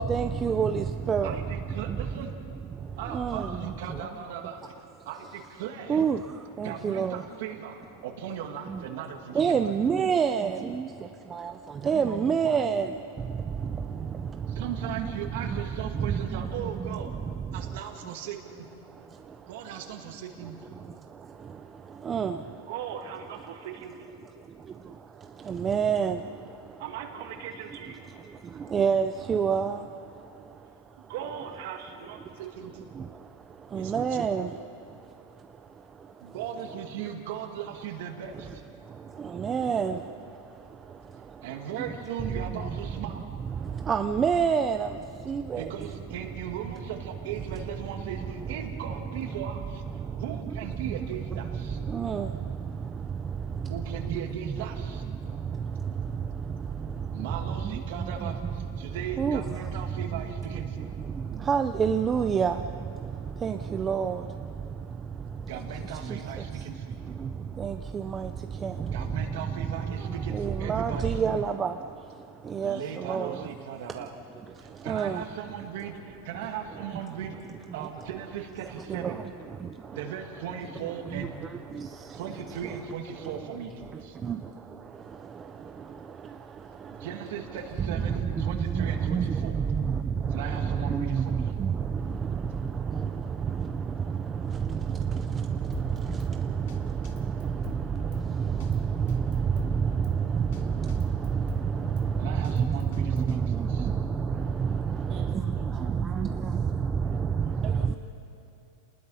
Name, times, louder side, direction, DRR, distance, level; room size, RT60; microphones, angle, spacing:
voice 1, 0.0-1.3 3.1-3.5 5.9-6.2 6.6-7.2 9.4-10.8 11.9-12.9 22.1-22.3 25.5-26.2 28.7-29.8 33.7-34.5 39.4-40.0 43.9-44.9 45.3-45.6 51.9-52.3 59.2-59.4 61.5-62.6 63.4-64.2 67.6-67.7 68.1-68.3 68.6-68.7 70.3-71.7 72.5-72.8 73.1-73.4 74.9-75.2 79.0-79.1 84.3-84.4 88.7-89.4 90.9-91.2 91.6-91.7 102.6-102.7 104.6-104.7 106.2-106.3, right 6 dB, 15° right, 6 dB, 0.5 m, -26 dB
voice 2, 1.2-2.4 3.0-4.6 5.1-6.0 6.6-9.7 14.5-17.1 17.5-18.4 19.5-20.7 22.7-24.0 26.8-28.1 31.1-32.9 33.7-34.2 36.2-38.6 41.4-43.3 45.6-49.8 50.2-51.8 53.7-55.0 57.1-61.0 65.5-67.1 68.9-71.3 72.6-74.1 74.6-79.2 79.9-81.3 82.1-84.2 86.9-89.6 90.3-91.5 102.2-103.9, right 8 dB, 60° right, 3 dB, 2.1 m, -38 dB
Drum kit, 95.7-96.3 96.7-96.8 97.0-98.2 98.6-98.8 99.1-100.1 100.5-100.6 100.9-102.1 102.4-103.4, left 6 dB, 70° left, 2.0 m, -44 dB
voice 3, 105.1-106.6 107.6-108.0, right 6 dB, 30° right, 0 dB, 2.9 m, -46 dB
29.0 x 19.5 x 5.6 m, 2.6 s
supercardioid pair, 160°, 0 cm